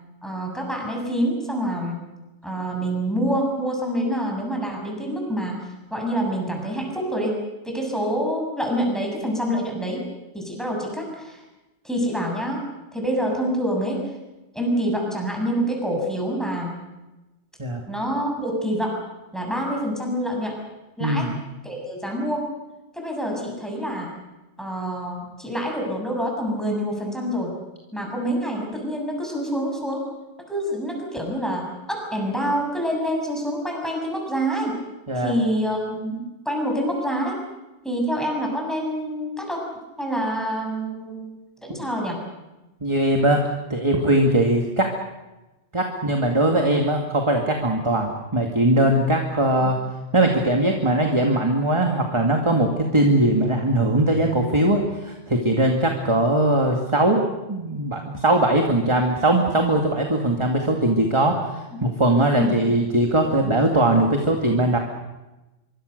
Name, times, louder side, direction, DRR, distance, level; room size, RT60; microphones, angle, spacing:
voice 1, 0.2-2.0 2.4-10.1 10.3-11.4 11.8-12.7 12.9-14.1 14.5-16.8 17.9-19.0 19.3-20.6 21.0-21.3 21.6-22.5 22.9-24.2 24.6-27.6 27.9-30.1 30.5-34.8 35.1-37.4 37.8-39.7 40.0-41.3 41.6-42.2 62.3-62.6, equal, ahead, 0 dB, 7.4 m, -26 dB
voice 2, 21.0-21.3 35.1-35.3 41.7-41.9 42.8-43.4 43.7-44.9 45.7-49.8 50.1-57.2 57.5-64.8, right 1 dB, 20° right, 2 dB, 2.3 m, -20 dB
25.0 x 24.5 x 6.7 m, 1.0 s
omnidirectional pair, 1.3 m